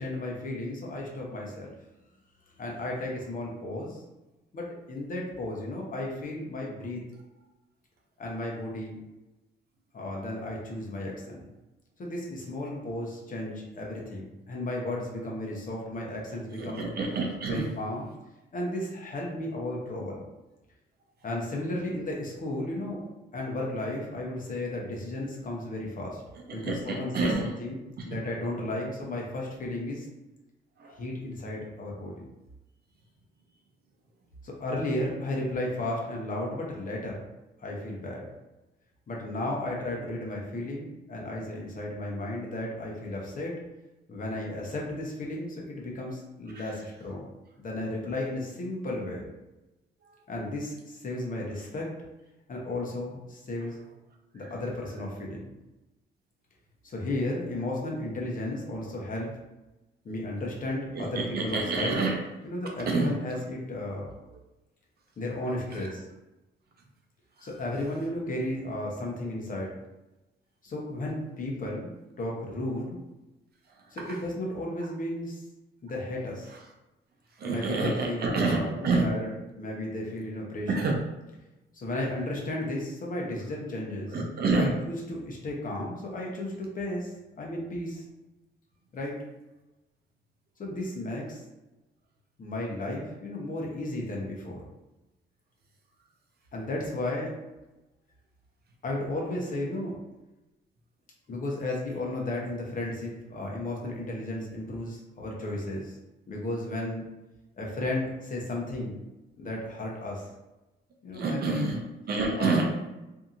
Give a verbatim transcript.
change my feelings, so I stop myself and I take a small pause. But in that pause, you know, I feel my breath and my body, uh, then I choose my action. So this small pause change everything, and my words become very soft, my accents become very calm, and this help me avoid trouble. And similarly, in the school, you know, and work life, I would say that decisions comes very fast because someone says something that I don't like. So my first feeling is heat inside our body. So earlier I reply fast and loud, but later I feel bad. But now I try to read my feeling and I say inside my mind that I feel upset. When I accept this feeling, so it becomes less strong. Then I reply in a simple way, and this saves my respect and also saves the other person of feeling. So here emotional intelligence also help me understand other people's side. You know, the everyone has it uh, their own stress. So everyone, you know, carry uh, something inside. So when people talk rude, so it does not always means they hate us. Maybe they feel tired, maybe they feel, you know, pressure. So when I understand this, so my decision changes. I choose to stay calm, so I choose to pace. I mean peace, right? So this makes my life, you know, more easy than before, and that's why I would always say no, because as we all know that in the friendship, uh, emotional intelligence improves our choices. Because when a friend says something that hurt us, you know,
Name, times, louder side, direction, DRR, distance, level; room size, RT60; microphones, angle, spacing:
voice 1, 0.0-1.7 2.6-4.0 4.5-7.0 8.2-9.0 9.9-11.4 12.0-16.9 17.5-18.0 18.5-20.2 21.2-23.0 23.3-26.2 26.5-27.8 28.1-30.1 30.9-32.3 34.4-37.3 37.6-38.3 39.1-43.6 44.1-47.3 47.6-49.3 50.3-52.0 52.5-53.8 54.3-55.5 56.8-59.4 60.0-62.0 62.4-64.1 65.2-66.1 67.4-69.8 70.6-71.9 72.2-73.0 73.9-75.4 75.8-76.5 77.4-79.2 79.6-80.7 81.7-84.1 84.5-88.0 88.9-89.2 90.6-91.4 92.4-94.6 96.5-97.4 98.8-99.9 101.3-106.0 106.3-107.0 107.6-109.0 109.4-110.3 111.0-111.7 112.4-112.6, left 1 dB, 40° left, -2 dB, 0.9 m, -34 dB
voice 2, 16.5-17.7 26.5-27.5 28.0-28.2 30.8-31.0 46.5-46.7 50.0-50.2 60.9-62.2 62.9-63.1 65.8-65.9 67.4-67.5 73.8-73.9 76.5-76.6 77.4-79.1 80.7-81.0 84.1-84.8 111.1-112.9, right 3 dB, 55° right, 1 dB, 0.6 m, -28 dB
2.7 x 2.6 x 2.5 m, 1.0 s
cardioid pair, 90°, 20 cm